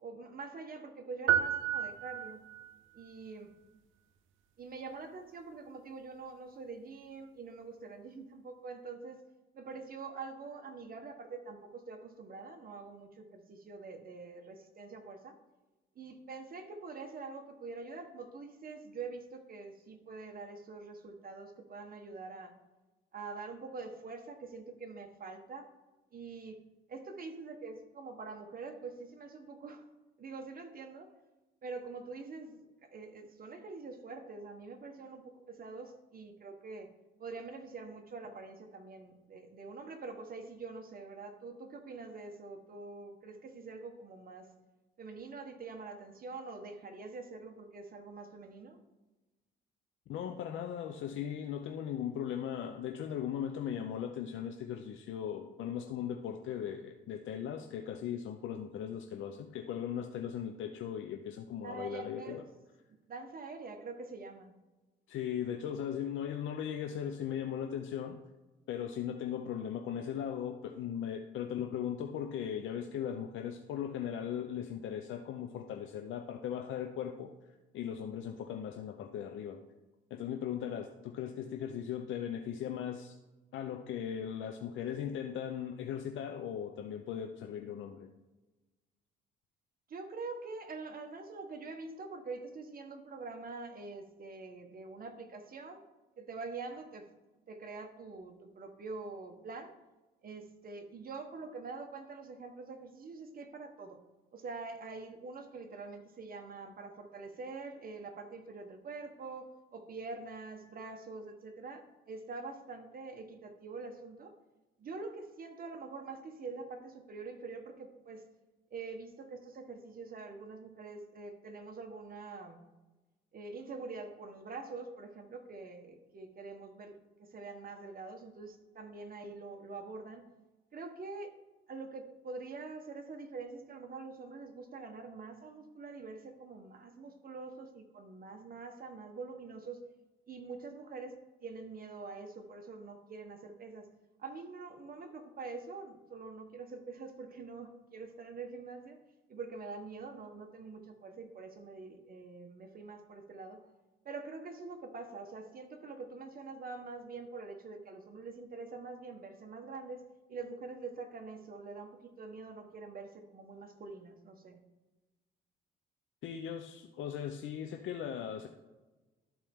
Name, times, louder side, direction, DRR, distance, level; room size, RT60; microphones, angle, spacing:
voice 1, 0.0-2.4 2.9-3.5 4.6-9.2 9.5-15.4 15.9-22.5 23.1-25.7 26.1-26.6 26.9-29.9 30.2-31.1 31.6-36.9 37.2-44.5 45.0-48.8 61.6-62.5 63.1-64.5 89.9-95.8 96.2-97.1 97.5-99.7 100.2-104.0 104.3-114.3 114.8-118.2 118.7-122.6 123.3-130.2 130.7-131.3 131.7-139.8 140.3-143.9 144.2-149.0 149.3-153.7 154.0-164.6, right 4 dB, 45° right, 5 dB, 1.3 m, -45 dB
sound 1, 1.3-2.7, right 10 dB, 85° right, 0.6 m, -31 dB
voice 2, 50.1-62.4 65.1-68.2 68.7-77.3 77.7-79.6 80.1-83.2 83.5-88.1 166.2-168.5, left 9 dB, 75° left, 5 dB, 0.6 m, -38 dB
12.5 x 4.4 x 3.6 m, 1.1 s
cardioid pair, 90°, 20 cm